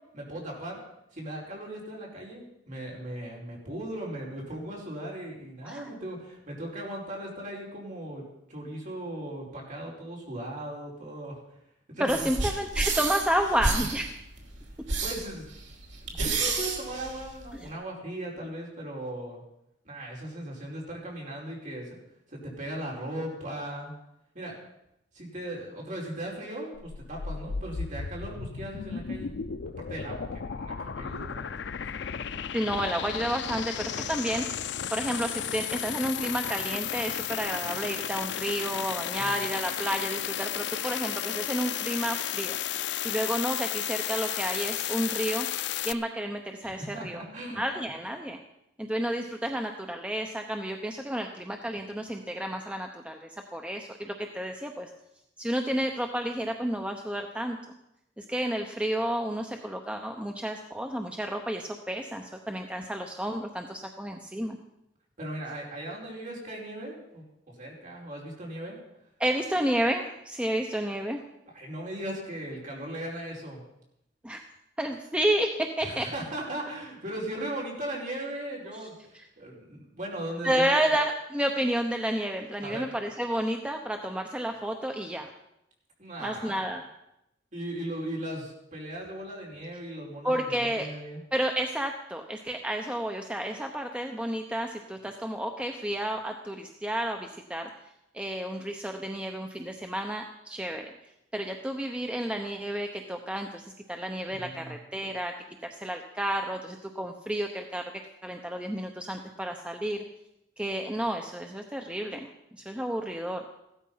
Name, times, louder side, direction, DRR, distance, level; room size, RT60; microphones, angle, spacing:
voice 1, 0.1-0.8 1.1-11.4 11.9-12.3 15.0-15.5 16.0-19.4 19.8-22.0 22.3-23.9 24.3-24.5 25.1-29.3 29.8-31.5 31.8-31.9 39.2-39.4 46.6-47.6 65.2-68.8 71.5-73.6 75.8-81.0 82.6-82.9 86.0-86.7 87.5-91.2 104.3-104.8, right 1 dB, 45° right, -2 dB, 4.9 m, -38 dB
voice 2, 12.0-14.1 32.5-34.5 34.9-42.6 43.0-45.5 45.8-47.2 47.5-48.4 48.8-54.9 55.4-57.6 58.2-64.6 69.2-71.2 74.2-74.4 74.8-76.1 78.7-78.9 79.1-79.2 80.4-85.3 86.2-86.8 90.2-90.9 91.3-97.7 98.1-100.9 101.3-105.3 105.8-107.9 108.2-110.0 110.6-112.3 112.6-113.5, right 1 dB, 5° right, 3 dB, 0.9 m, -31 dB
sound 1, 12.1-17.7, right 3 dB, 75° right, 2.9 m, -31 dB
Sci-Fi Engine - Light Cycle, 26.7-45.9, left 9 dB, 65° left, 0.5 m, -34 dB
15.5 x 13.0 x 5.7 m, 0.83 s
head